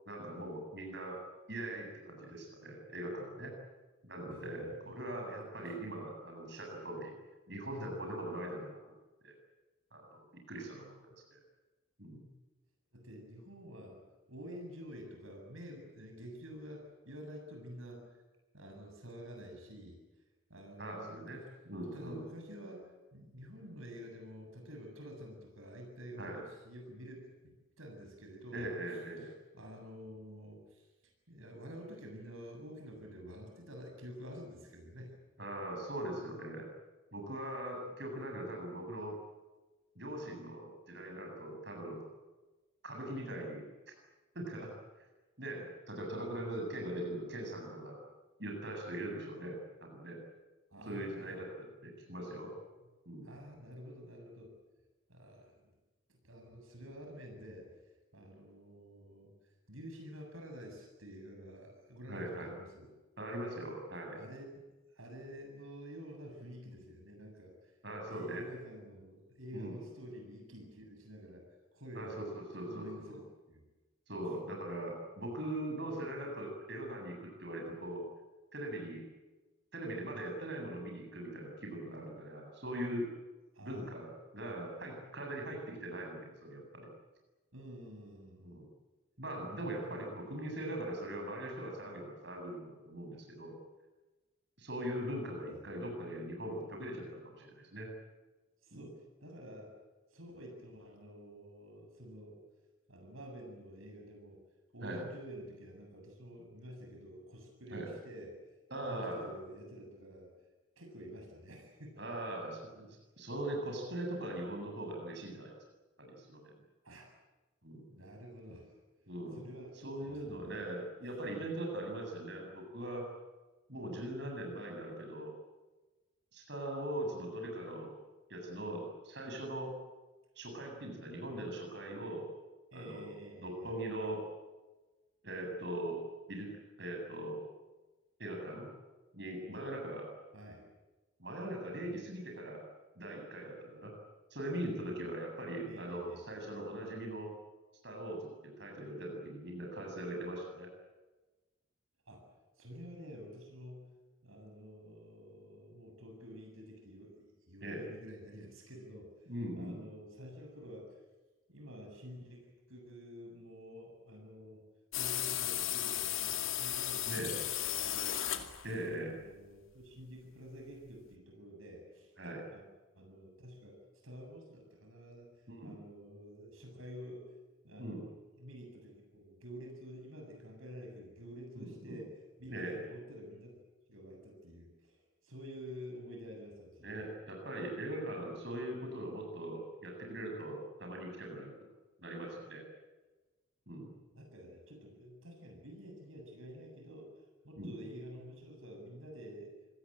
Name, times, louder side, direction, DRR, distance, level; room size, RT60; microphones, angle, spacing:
voice 1, 0.1-1.2 1.5-3.5 4.0-7.1 7.5-8.8 9.2-9.3 9.9-11.0 11.3-11.4 12.0-12.2 20.8-22.2 26.2-26.4 28.5-29.3 35.4-36.7 37.1-39.2 39.9-42.0 42.8-43.7 44.3-44.7 45.4-48.0 48.4-50.2 50.9-52.5 53.1-53.3 62.1-62.5 63.2-64.2 67.8-68.4 69.5-69.8 71.9-73.2 74.1-78.0 78.5-79.0 79.7-83.1 83.6-86.9 88.4-88.7 89.2-93.6 94.6-97.9 98.7-98.9 104.8-105.0 107.7-107.9 108.7-109.3 112.0-112.9 113.2-115.5 116.0-116.5 117.6-117.8 119.1-119.4 119.8-123.0 123.7-125.3 126.3-127.9 128.3-129.7 130.4-132.3 132.7-133.1 133.4-134.3 135.2-136.0 136.3-136.5 136.8-137.4 138.2-138.7 139.1-140.1 141.2-142.6 143.0-143.9 144.3-147.3 147.8-150.7 157.6-157.9 159.3-159.8 167.1-167.4 168.6-169.2 172.2-172.4 175.5-175.7 177.8-178.0 181.5-182.0 182.5-182.8 186.8-191.5 192.0-192.6 193.7-193.9 197.6-197.7, right 1 dB, 55° right, 2 dB, 7.8 m, -41 dB
voice 2, 4.3-5.0 12.9-14.0 14.3-18.2 18.5-20.0 20.5-21.2 21.9-30.9 31.3-35.2 50.7-51.4 53.2-54.5 55.1-55.7 56.1-57.7 58.1-62.9 64.1-64.6 64.9-67.7 68.1-71.5 71.7-72.3 72.5-73.2 73.5-73.6 74.2-74.3 83.5-83.9 87.5-88.6 89.5-90.5 95.5-95.6 98.6-99.7 100.1-102.4 102.9-104.4 104.7-108.4 108.8-110.3 110.8-112.1 116.8-117.1 117.9-120.6 132.7-133.7 140.3-140.7 144.8-145.0 145.7-146.3 152.1-152.3 152.6-153.9 154.2-157.1 157.5-160.9 161.5-164.6 164.9-168.7 169.0-172.1 172.5-172.6 172.9-173.8 174.0-177.4 177.6-178.1 178.4-182.1 182.4-183.6 183.9-186.9 194.1-197.1 197.4-199.5, equal, 85° right, 3 dB, 7.7 m, -49 dB
sound 1, 164.9-168.9, left 12 dB, 80° left, 2.4 m, -35 dB
27.5 x 20.0 x 9.0 m, 1.2 s
head